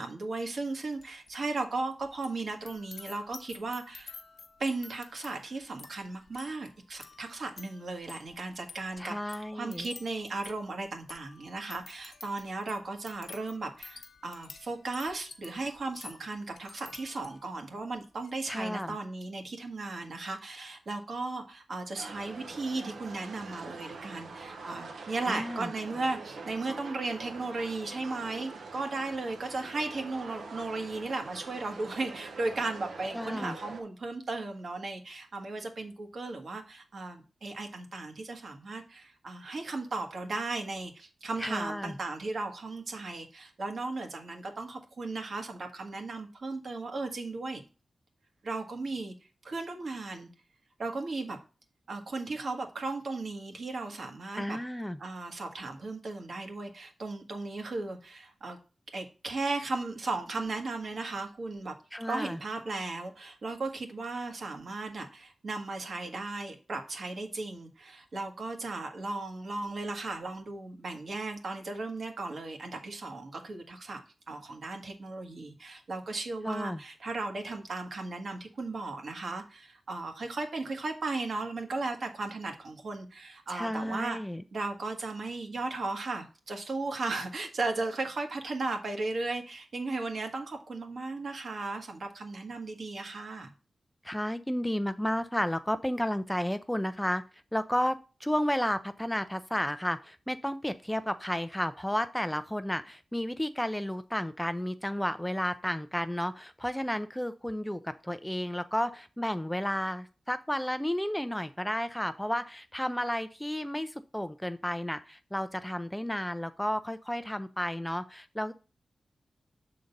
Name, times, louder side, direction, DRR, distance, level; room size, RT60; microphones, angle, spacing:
voice 1, 0.0-4.1 4.6-9.1 9.5-47.6 48.4-49.1 49.4-50.3 50.8-51.4 51.9-54.6 55.0-58.6 58.9-61.7 62.1-74.0 74.3-84.2 84.5-93.5, right 3 dB, 60° right, 4 dB, 1.4 m, -36 dB
sound 1, 1.0-1.5 1.8-17.5 18.0-18.3, left 5 dB, 65° left, 0.9 m, -51 dB
voice 2, 9.0-9.9 18.5-19.0 25.2-25.7 33.1-33.6 41.4-41.9 54.4-55.0 61.9-62.4 76.4-76.8 83.5-84.4 94.0-97.2 97.5-118.5, equal, 5° left, 11 dB, 0.3 m, -32 dB
sound 2, 21.9-33.8, right 3 dB, 90° right, 1.0 m, -44 dB
7.0 x 3.8 x 5.2 m, 0.33 s
wide cardioid pair, 130°, 0 cm